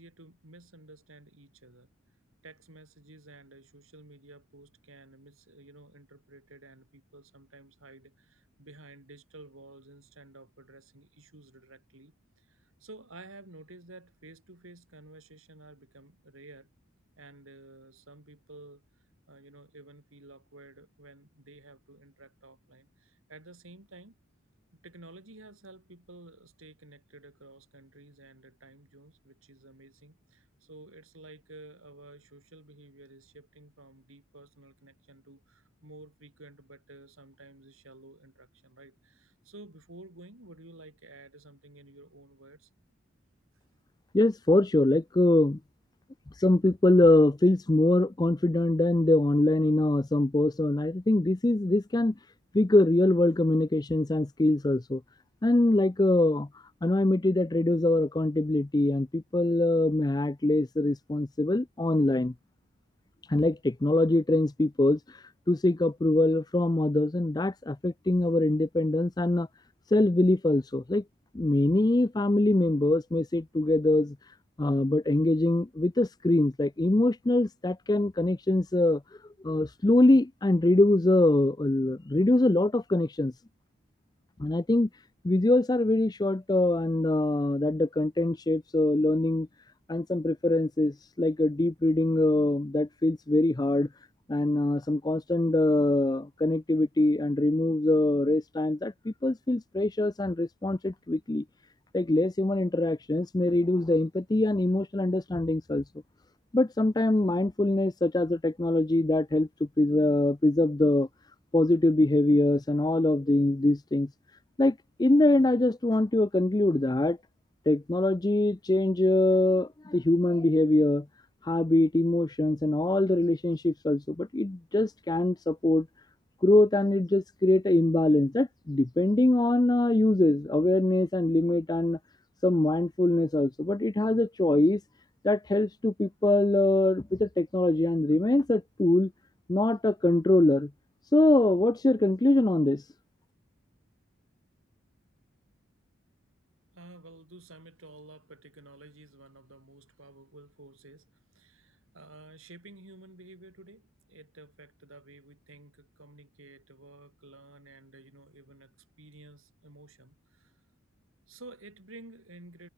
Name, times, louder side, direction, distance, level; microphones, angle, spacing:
voice 1, 0.0-1.9 2.4-16.7 17.2-18.8 19.3-24.2 24.7-42.7 146.7-151.1 151.3-160.5 161.3-162.7, right 2 dB, 85° right, 4.5 m, -52 dB
voice 2, 44.1-45.6 46.4-52.1 52.5-55.0 55.4-56.5 56.8-62.3 63.3-65.0 65.5-69.5 69.9-71.0 71.3-74.2 74.6-79.0 79.4-83.3 84.4-84.9 85.2-89.5 89.9-93.9 94.3-101.4 101.9-105.8 106.5-111.1 111.5-114.1 114.6-117.2 117.7-121.1 121.4-125.9 126.4-132.0 132.4-134.8 135.2-139.1 139.5-140.7 141.1-142.8, left 2 dB, 20° left, 0.4 m, -24 dB
head